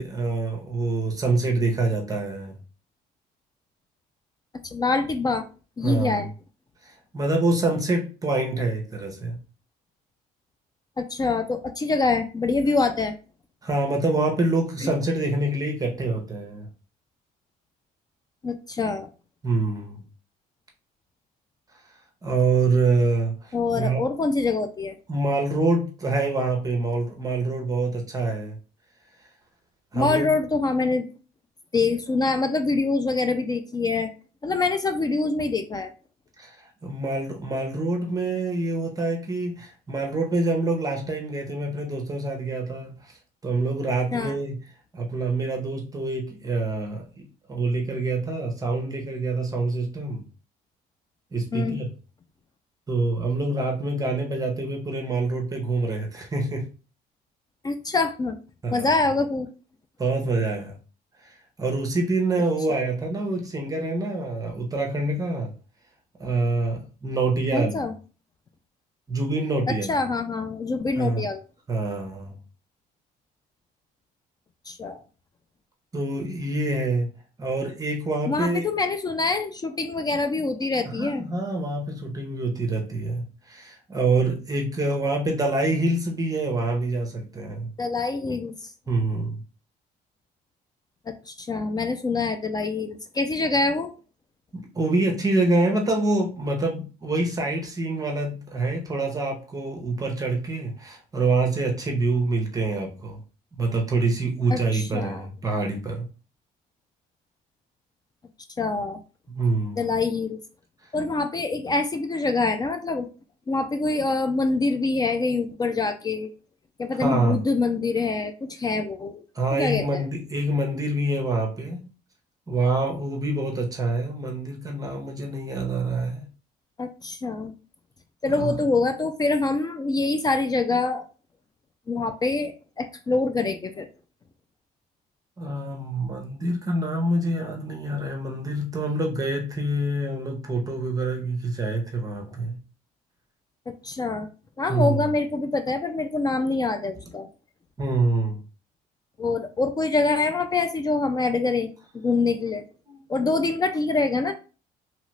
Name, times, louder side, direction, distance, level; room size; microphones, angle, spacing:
voice 1, 0.0-2.6 5.8-6.2 6.8-9.4 13.6-16.7 19.4-20.0 22.2-24.0 25.1-28.6 29.9-30.3 36.4-43.1 43.4-44.6 44.9-50.2 51.3-51.9 52.9-56.7 58.6-59.0 60.0-60.8 61.6-65.5 66.2-67.8 69.1-69.9 71.0-71.2 71.7-72.4 75.9-77.1 77.4-78.7 80.8-87.7 88.9-89.3 94.5-103.2 103.5-106.1 109.3-109.9 116.9-117.4 119.3-121.9 122.5-126.3 128.3-128.6 135.4-142.6 144.7-145.1 147.8-148.4 152.9-153.0, right 2 dB, 20° right, 0.7 m, -26 dB
voice 2, 4.6-5.4 5.8-6.3 11.0-13.1 14.8-14.9 18.4-19.1 23.5-25.0 29.9-31.0 31.7-34.1 34.4-35.9 44.1-44.4 51.5-51.8 57.6-58.4 58.7-59.5 67.5-67.9 69.7-71.4 74.7-75.0 78.3-81.3 87.8-88.5 91.3-93.9 104.5-105.3 108.6-109.0 109.8-110.4 110.9-113.1 113.5-116.3 116.8-119.2 119.5-120.0 126.8-127.5 128.2-131.1 131.9-133.9 143.7-144.3 144.6-147.3 149.2-151.7 151.9-152.6 153.1-154.3, left 3 dB, 25° left, 0.3 m, -25 dB
2.9 x 2.3 x 3.2 m
cardioid pair, 110°, 17 cm